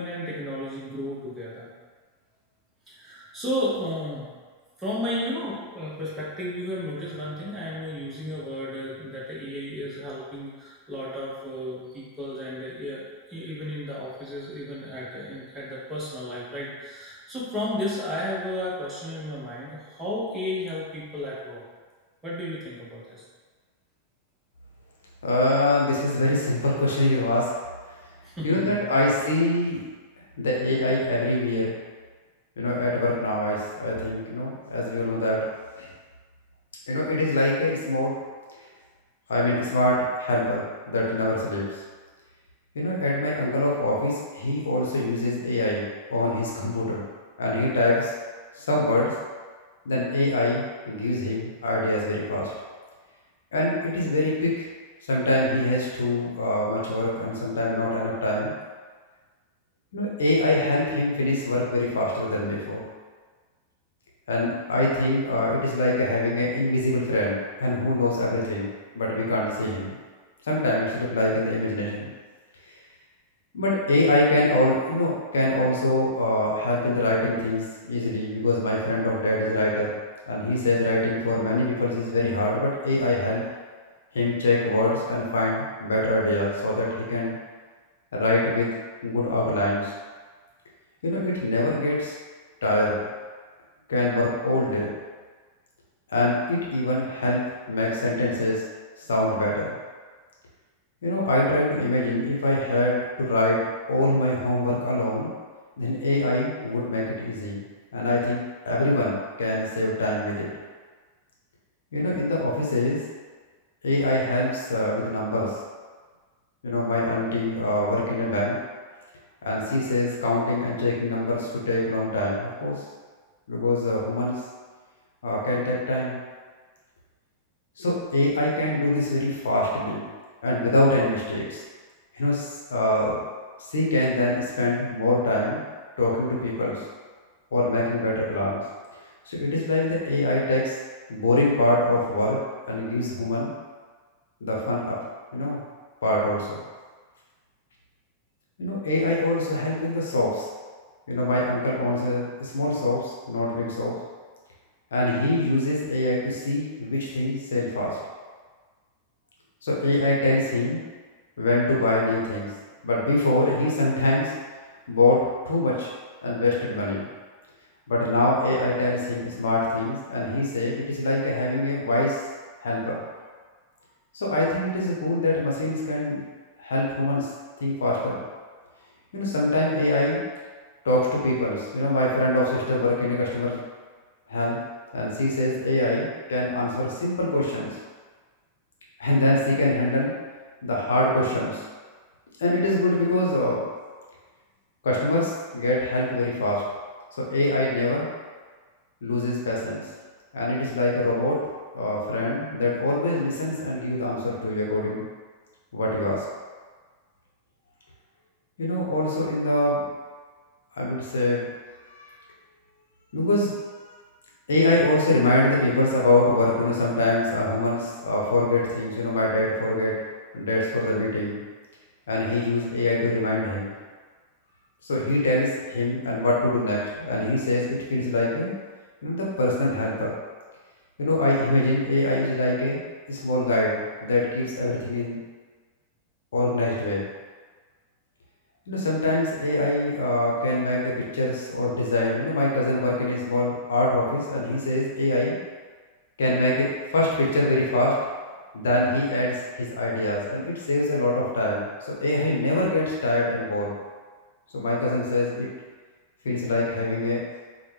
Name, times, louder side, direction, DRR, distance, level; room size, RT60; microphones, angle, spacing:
voice 1, 0.0-1.7 2.9-4.3 4.8-21.6 22.2-23.2 28.2-29.1, left 1 dB, 10° right, -8 dB, 0.8 m, -33 dB
voice 2, 25.2-27.5 28.4-29.8 30.4-31.7 32.6-35.5 35.8-35.9 36.9-38.1 39.3-41.8 42.7-47.0 47.4-48.1 48.6-49.1 49.8-52.5 53.5-54.7 55.1-58.5 59.9-62.8 64.3-68.7 68.9-69.9 70.5-72.0 73.5-79.9 80.3-83.4 84.1-87.3 88.1-88.7 89.0-89.9 91.0-92.2 92.6-93.0 93.9-94.9 96.1-98.7 99.0-99.7 101.0-103.6 103.9-105.3 105.8-107.6 107.9-110.5 111.9-113.0 113.8-115.5 116.6-118.6 119.4-122.8 123.5-124.4 125.2-126.2 127.8-130.1 130.4-131.6 132.1-133.2 133.7-135.6 136.0-136.8 137.5-138.6 139.3-140.8 141.1-142.4 142.7-143.5 144.4-145.0 145.3-145.6 146.0-146.6 148.6-150.5 151.1-153.9 154.9-158.0 159.6-160.8 161.4-162.5 162.8-164.3 164.9-165.9 166.2-167.1 167.9-172.2 172.6-173.0 174.1-176.2 176.6-177.3 177.6-178.2 179.1-180.2 180.8-183.6 184.3-184.6 184.9-187.7 189.0-190.1 190.6-191.6 192.4-193.6 194.8-196.6 197.3-198.1 199.0-199.8 200.3-201.4 201.7-205.0 205.7-206.2 208.6-209.9 210.7-211.5 211.9-212.1 213.1-213.6 214.5-220.0 220.3-221.4 222.1-223.7 224.8-228.5 229.0-230.1 231.0-232.8 233.1-235.2 236.3-237.1 238.7-245.4 246.2-248.0 248.5-251.7 252.0-253.7 254.5-255.5 256.2-257.2, left 2 dB, 65° left, -3 dB, 0.7 m, -24 dB
3.2 x 2.1 x 3.2 m, 1.4 s
figure-of-eight pair, 90°, 0 cm